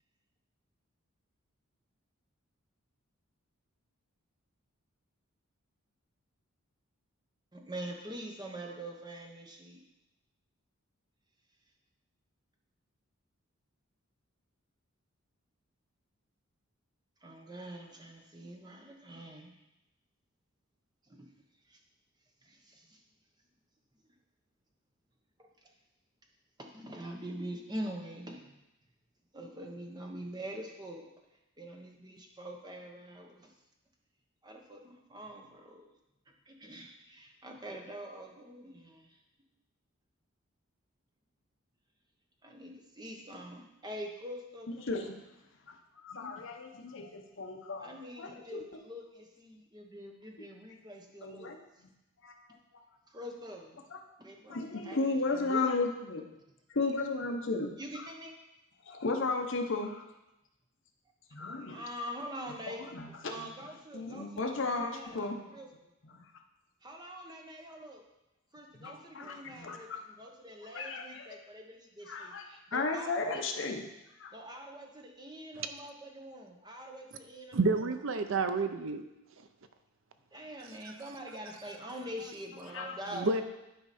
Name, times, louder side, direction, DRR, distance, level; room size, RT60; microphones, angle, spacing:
voice 1, 7.5-9.8 17.2-19.5 21.1-21.3 21.7-21.8 22.4-23.0 26.6-28.4 29.3-31.1 31.6-33.5 34.4-35.9 36.5-39.1 42.4-44.9 47.8-51.5 53.1-53.8 54.2-55.7 57.8-58.3 61.7-62.9 63.2-65.7 66.8-68.0 68.5-69.9 70.2-73.4 73.7-73.8 74.3-77.6 80.3-83.4, equal, 20° right, 2 dB, 0.9 m, -44 dB
voice 2, 44.7-45.1 45.7-45.8 46.0-48.6 51.2-51.6 52.2-52.4 52.7-52.8 53.9-54.0 54.5-56.3 56.7-57.7 58.9-60.0 61.3-61.8 62.7-65.6 66.0-66.2 68.8-70.0 70.7-71.3 72.0-72.5 72.7-73.9 74.2-74.3 82.7-83.0, left 3 dB, 55° left, 3 dB, 0.8 m, -35 dB
voice 3, 77.5-79.0 83.1-83.4, right 3 dB, 60° right, 9 dB, 0.5 m, -29 dB
10.5 x 4.8 x 4.2 m, 0.95 s
head